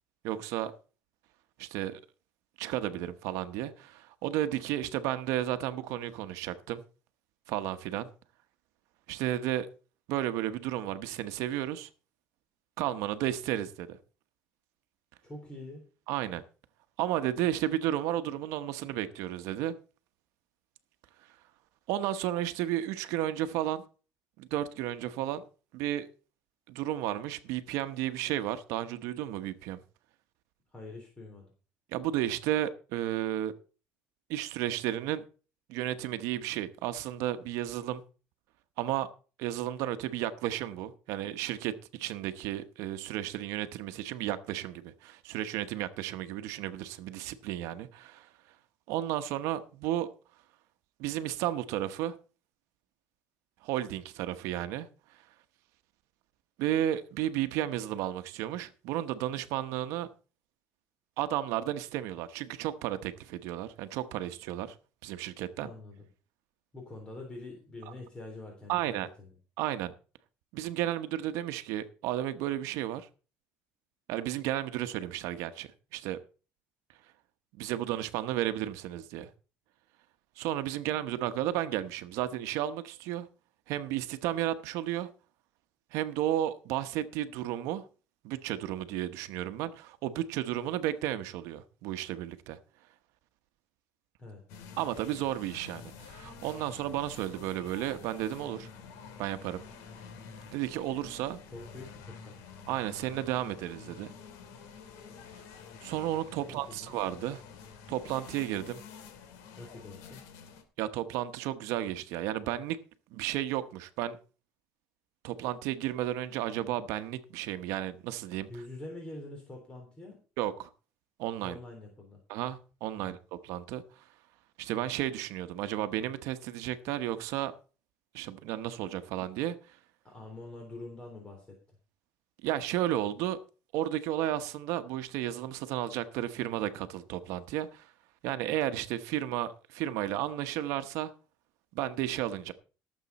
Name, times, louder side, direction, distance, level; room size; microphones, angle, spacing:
voice 1, 0.2-0.7 1.6-2.0 2.6-6.8 7.5-8.1 9.1-9.7 10.1-11.9 12.8-14.0 16.1-16.4 17.0-19.7 21.9-23.8 24.4-25.4 25.7-26.1 26.7-29.8 31.9-33.5 34.3-35.2 35.7-38.0 38.8-39.1 39.4-48.3 48.9-50.1 51.0-52.1 53.6-54.9 56.6-60.1 61.2-64.7 65.0-65.7 68.7-69.1 69.6-69.9 70.5-73.1 74.1-76.2 77.5-79.3 80.4-83.3 83.7-85.1 85.9-87.8 88.2-92.6 94.8-98.7 99.2-99.6 100.5-101.4 102.7-104.1 105.8-107.4 107.9-108.8 110.8-112.8 113.1-114.2 115.2-118.5 120.4-120.7 121.2-121.6 122.3-123.2 123.4-124.0 124.6-127.5 128.1-129.8 132.4-133.4 133.7-137.9 138.2-141.1 141.7-142.5, right 13 dB, 80° right, 1.0 m, -33 dB
voice 2, 15.2-15.8 30.7-31.5 65.6-66.1 66.7-69.3 94.2-94.4 101.5-102.3 106.4-106.9 109.6-110.2 118.5-120.2 121.4-122.2 123.0-123.1 130.0-131.5, left 2 dB, 20° left, 3.7 m, -45 dB
sound 1, 94.5-110.6, left 6 dB, 90° left, 2.9 m, -49 dB
18.0 x 7.4 x 4.2 m
cardioid pair, 140°, 5 cm